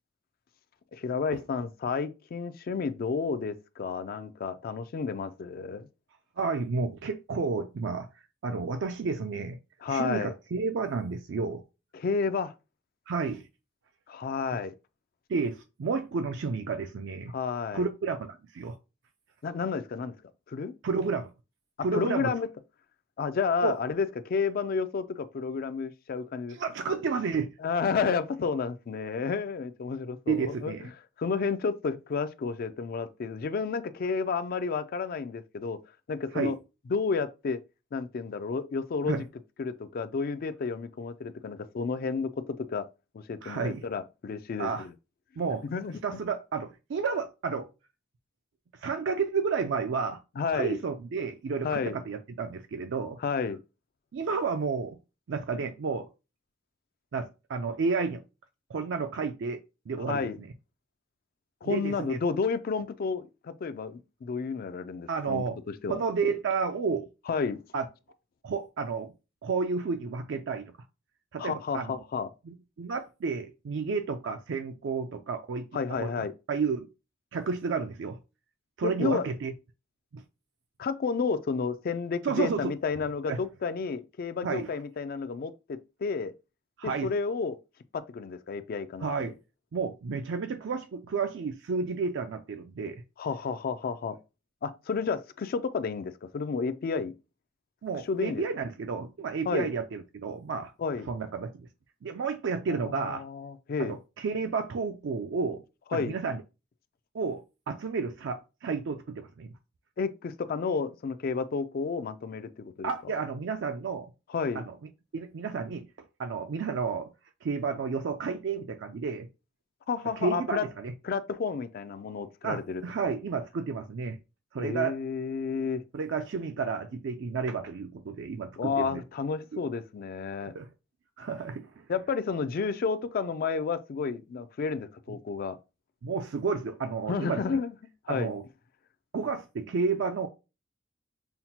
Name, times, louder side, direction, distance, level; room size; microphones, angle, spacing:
voice 1, 0.9-5.9 9.8-10.3 11.9-12.5 14.1-14.7 17.3-17.9 19.4-20.2 20.5-20.7 21.9-22.5 23.2-26.6 27.6-30.9 31.2-35.8 36.1-36.5 36.9-37.6 37.9-39.2 39.6-42.9 43.1-44.9 45.6-46.0 50.4-50.8 51.6-52.0 53.2-53.6 60.1-60.4 61.6-65.4 65.8-66.0 67.3-67.6 71.4-72.3 75.7-76.3 78.8-79.3 80.8-86.3 86.8-87.6 87.9-89.1 93.2-94.2 94.6-97.1 98.1-98.4 99.5-99.7 100.8-101.1 102.7-104.0 105.9-106.2 110.0-112.9 114.3-114.6 119.9-120.7 121.0-122.8 124.6-125.8 128.6-130.5 131.9-135.6 137.1-137.7 138.1-138.3, left 5 dB, 50° left, 0.3 m, -31 dB
voice 2, 6.4-8.1 8.4-9.6 9.9-11.6 13.1-13.4 15.3-17.3 17.7-18.8 20.8-21.3 21.8-22.3 23.6-23.8 26.5-27.5 30.3-30.9 36.3-36.5 39.1-39.2 43.4-43.8 44.6-44.9 45.4-45.6 46.0-47.7 48.8-50.2 50.5-53.2 54.1-55.0 55.3-56.1 57.1-58.2 58.7-59.6 59.9-60.5 61.7-62.2 65.1-65.6 65.9-67.1 67.7-67.9 68.4-69.1 69.4-70.6 71.3-71.9 72.5-75.7 76.0-76.9 77.3-78.2 78.8-79.5 80.1-80.2 82.2-82.7 83.3-83.4 84.4-84.7 86.8-87.1 89.0-89.3 89.7-93.0 97.8-100.7 101.0-101.7 102.0-103.2 103.8-105.6 105.9-106.4 107.1-109.5 112.8-114.1 114.5-114.8 115.1-115.9 116.2-117.1 117.4-119.3 120.2-120.9 122.4-124.2 124.5-125.0 125.9-129.0 129.5-129.6 130.4-130.7 131.2-131.9 136.0-137.4 138.1-138.4 139.1-140.3, right 5 dB, 65° right, 0.4 m, -31 dB
5.6 x 2.1 x 2.8 m
head